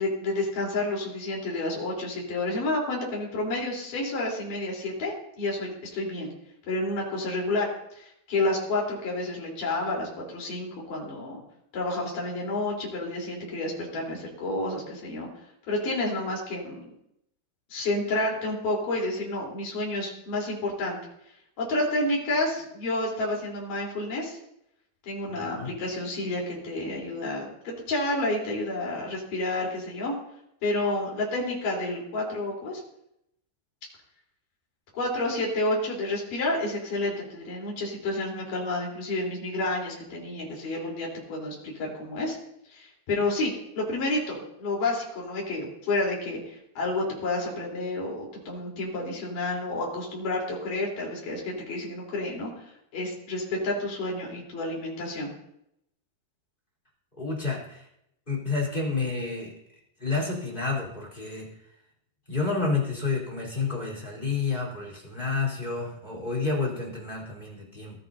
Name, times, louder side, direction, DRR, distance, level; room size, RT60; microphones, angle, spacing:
voice 1, 0.0-6.3 6.7-7.7 7.9-11.4 11.7-15.3 15.7-16.9 17.7-21.0 21.6-24.4 25.0-30.1 30.6-32.8 34.9-42.4 42.7-55.3, left 2 dB, 60° left, -3 dB, 5.4 m, -30 dB
voice 2, 25.3-25.7 57.2-57.9 58.3-59.5 60.0-61.5 62.3-68.0, left 4 dB, 15° left, -1 dB, 3.7 m, -30 dB
21.0 x 14.0 x 2.8 m, 0.79 s
omnidirectional pair, 4.4 m